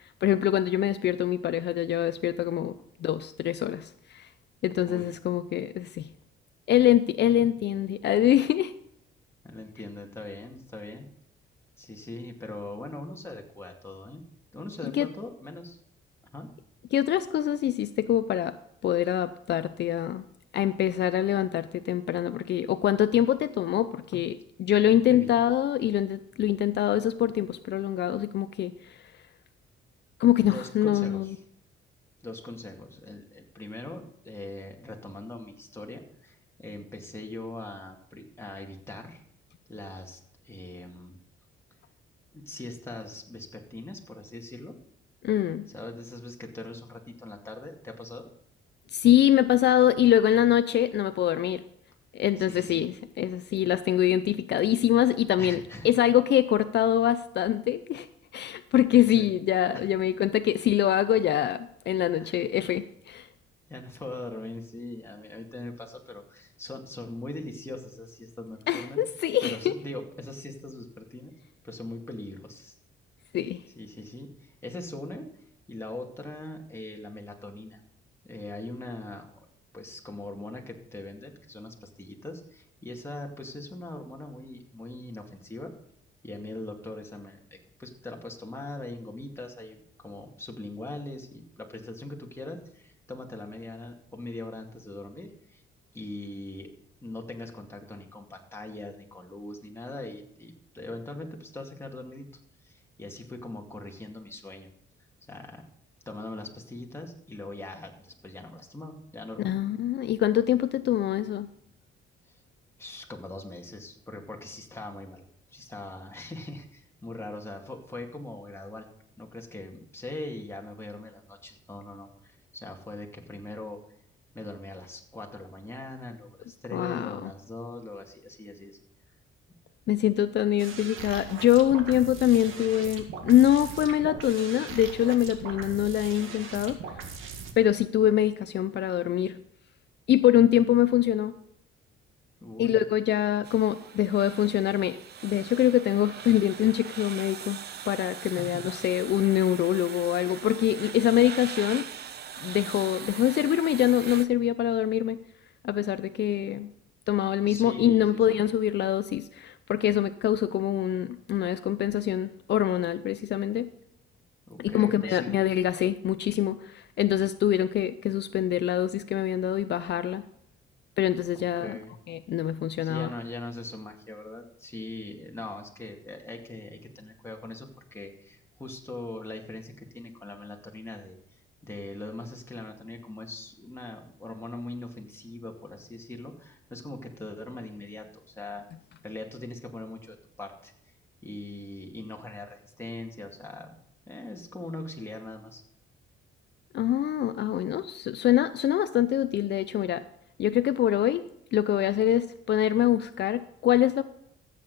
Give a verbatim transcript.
Por ejemplo, cuando yo me despierto, mi pareja ya lleva despierta como dos, tres horas. Entonces es como que, sí, él, enti- él entiende. Así. Él entiende, está bien, está bien. Sí, sí, pero bueno, uno se adecua a todo, ¿eh? Uno se ¿Y adecua a qué, todo, menos... Ajá. qué otras cosas hiciste como para poder adaptarte a, a empezar a levantarte temprano? Porque, o cuánto tiempo te tomó, porque yo lo he Mi- intentado y lo, he inte- lo he intentado a veces por tiempos prolongados y como que, como que no, Dos no, no. consejos. Dos consejos. El, el primero, eh, retomando mi historia, eh, empecé yo a, pri- a evitar las em, siestas vespertinas, por así decirlo. Mm. ¿Sabes? De esas veces que te duermes un ratito en la tarde, ¿te ha pasado? Sí, me ha pasado y luego en la noche no me puedo dormir. Sí, Entonces sí, sí. sí, esas sí las tengo identificadísimas y también es algo que he cortado bastante porque Sí. sí, ya, ya me di cuenta que si lo hago ya en la noche F. Ya no puedo dormir, sí, a mí, a mí también me pasa, pero son, son muy deliciosas esas siestas nocturnas, pero son- Sí, digo, esas siestas vespertinas, pero son muy peligrosas. sí. Sí, sí, sí. Esa es una. Y la otra, eh, la melatonina. Eh, hay una, pues, como hormona que te venden, que son las pastillitas. Y esa, pues, es una hormona muy, muy inofensiva. Y a mí el doctor esa me, eh, pues, te la puedes tomar, hay en gomitas, hay como sublinguales y la presentación que tú quieras. Tómatela media hora o media hora antes de dormir. Y no tengas contacto ni con pantallas, ni con luz, ni nada. Y, y eventualmente, pues, te vas a quedar dormidito. Y así fui como corrigiendo mi sueño. O sea, tomándome las pastillitas y luego ya, después ya no me las tomaba, ya normal. Ah, ¿y cuánto tiempo te tomó eso? Pues, como dos meses, porque, porque sí estaba muy mal. Sí estaba muy raro, o sea, fue, fue como gradual. No crees que sé y ya me voy a dormir en las noches. No, no, no. O sea, fue de que primero me dormí a las cuatro de la mañana, luego a las tres, luego a Wow. las dos, luego así, así, así, así. Me siento tan identificada. Yo un tiempo también tuve, no fue melatonina, de hecho la melatonina no la he intentado, pero sí tuve medicación para dormir. Y por un tiempo me funcionó. Y Uy, luego ya como dejó de funcionarme. De hecho creo que tengo pendiente un chequeo médico para que me vea, no sé, un neurólogo o algo, porque esa medicación dejó, dejó de servirme y ya no, no me servía para dormirme, a pesar de que tomaba el mismo y sí, no me sí, podían sí. subir la dosis, porque eso me causó como un- una descompensación hormonal precisamente y Ok, como que me, me sí. adelgacé muchísimo. Entonces tuvieron que, que suspender la dosis que me habían dado y bajarla, pero entonces Ok. ya como que no me Sí, ya funcionaba. no, ya no hace su magia, ¿verdad? Sí, no, es que eh, hay que, hay que tener cuidado con eso porque justo la diferencia que tiene con la melatonina de, de lo demás es que la melatonina como es una hormona muy inofensiva, por así decirlo, no es como que te duerma de inmediato, o sea, en realidad tú tienes que poner mucho de tu parte y, y no generar resistencia, o sea, eh, es como un auxiliar nada más. Ah, ah, bueno, su- suena, suena bastante útil. De hecho, mira, yo creo que por hoy lo que voy a hacer es ponerme a buscar cuál es la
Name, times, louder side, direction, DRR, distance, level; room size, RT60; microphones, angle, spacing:
voice 1, 0.2-2.7 3.0-4.3 4.6-6.1 6.7-8.7 14.9-15.1 16.9-18.6 18.8-20.2 20.5-29.0 30.2-31.4 45.2-45.7 48.9-51.6 52.2-58.1 58.3-63.3 68.7-69.7 73.3-73.6 109.4-111.5 126.7-127.3 129.9-136.8 137.6-139.4 140.1-141.3 142.6-145.0 145.2-151.9 152.4-155.2 155.6-156.7 157.1-163.7 164.6-170.3 171.0-171.8 172.1-173.1 196.7-200.0 200.4-201.2 201.5-204.0, left 12 dB, 60° left, 12 dB, 0.5 m, -24 dB
voice 2, 9.4-11.1 11.8-14.2 14.5-15.8 16.3-16.5 25.1-25.3 30.4-31.3 32.2-39.2 39.7-41.2 42.3-44.8 45.7-48.3 52.4-52.8 55.4-55.9 59.2-59.3 59.7-59.8 62.2-62.5 63.7-69.0 69.4-71.3 71.6-72.8 73.8-75.3 75.7-77.8 78.2-79.5 79.7-85.7 86.2-95.6 95.9-96.7 97.0-102.3 102.6-104.7 105.3-105.7 106.1-109.5 112.3-112.4 112.8-115.2 115.5-118.9 119.2-123.8 124.3-128.8 142.4-142.8 148.4-148.6 157.5-158.4 164.5-165.3 171.3-171.9 172.8-188.7 189.0-190.9 191.2-193.8 194.1-195.6, left 2 dB, 10° left, 1 dB, 2.3 m, -41 dB
sound 1, 130.6-137.5, right 5 dB, 90° right, 1.9 m, -40 dB
sound 2, 143.4-154.3, right 8 dB, 55° right, 0.8 m, -41 dB
14.0 x 8.4 x 4.0 m, 0.75 s
cardioid pair, 90°, 20 cm